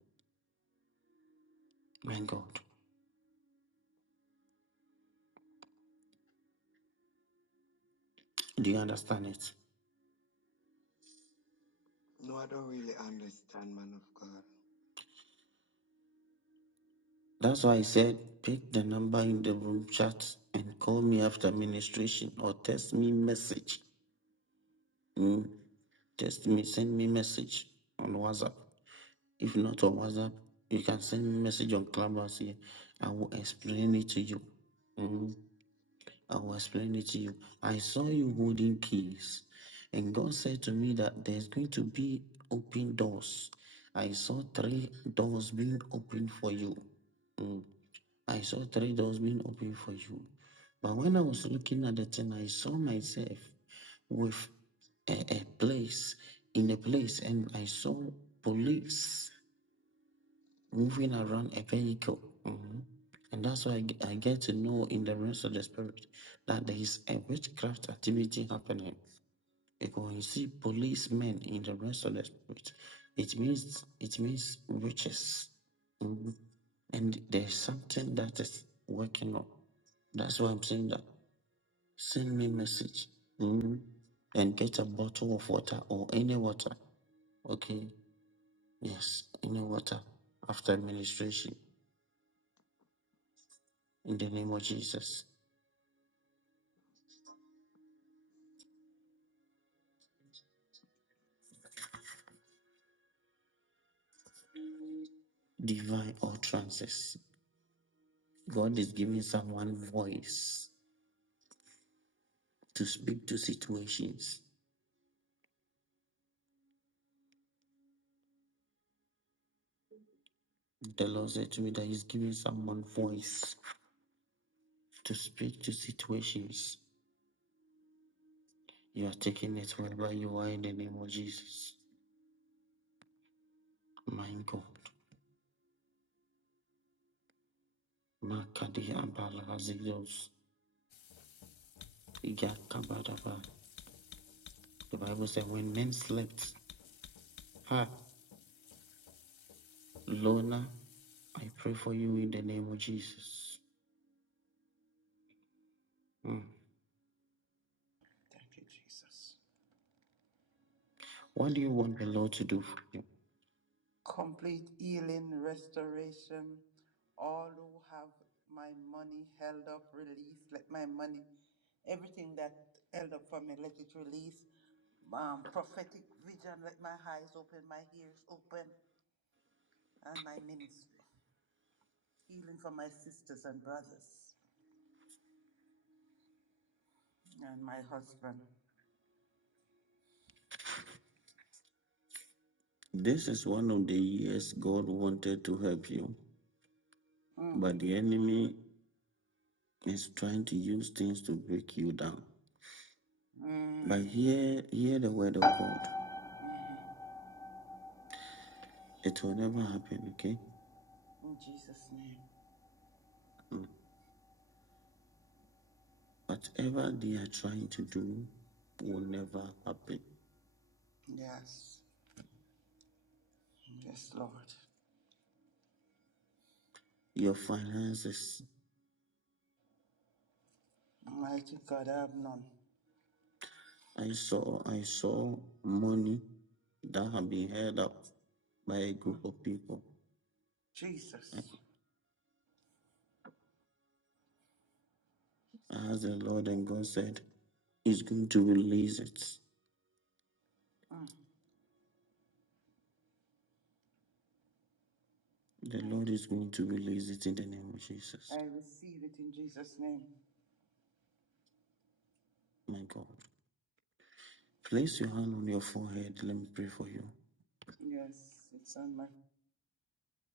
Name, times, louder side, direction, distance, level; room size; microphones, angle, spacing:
voice 1, 2.0-2.5 8.4-9.5 11.1-11.2 15.0-15.2 17.4-18.2 18.4-23.8 25.2-25.5 26.2-27.7 28.0-28.5 28.9-29.1 29.4-30.3 30.7-34.5 35.0-35.4 36.1-42.2 42.5-46.8 47.4-47.6 48.3-54.5 55.1-58.1 58.4-59.4 60.7-62.2 62.4-63.0 63.3-68.9 69.8-75.5 76.0-76.3 76.9-78.6 78.9-79.5 80.1-81.0 82.0-83.1 83.4-83.8 84.3-86.8 87.4-87.9 88.8-90.0 90.4-91.6 94.0-95.2 97.3-97.4 97.8-97.9 98.4-98.5 101.8-102.2 104.5-105.1 105.6-107.2 108.5-110.7 112.7-114.4 119.9-120.0 120.8-123.8 125.0-126.8 128.9-131.7 134.1-134.7 138.2-140.3 142.2-143.5 144.9-146.5 147.6-147.9 150.1-150.7 151.3-153.6 156.2-156.5 161.0-163.0 180.1-180.2 190.6-191.0 192.1-192.2 192.9-196.2 197.5-198.6 199.8-202.3 202.6-202.9 203.8-205.9 208.1-208.6 209.0-210.4 213.5-213.7 216.3-218.3 218.8-220.0 227.2-228.5 233.4-236.2 236.8-237.9 238.7-239.8 241.3-241.4 245.7-247.2 247.8-249.4 255.6-258.4 262.7-263.2 264.2-264.4 264.6-267.1 268.7-268.8, right 3 dB, 25° right, 1.5 m, -35 dB
voice 2, 12.2-14.6 77.5-78.0 85.3-85.4, left 4 dB, 40° left, 1.4 m, -46 dB
sound 1, 140.9-151.8, left 8 dB, 75° left, 1.0 m, -56 dB
voice 3, 158.3-159.4 161.2-161.3 164.1-166.6 167.2-168.1 168.5-171.2 171.8-172.5 172.9-174.3 175.0-178.7 180.0-181.0 182.3-184.2 187.3-188.4 197.4-197.6 203.3-204.1 206.4-206.8 211.2-212.2 221.0-221.8 223.6-224.7 231.0-232.5 233.8-234.0 239.0-239.3 240.7-241.6 250.9-251.1 255.7-256.0 258.3-260.1 267.8-269.2, right 6 dB, 75° right, 1.9 m, -44 dB
sound 2, 205.4-219.9, left 2 dB, 5° left, 1.7 m, -42 dB
25.0 x 17.0 x 9.2 m
cardioid pair, 40°, 46 cm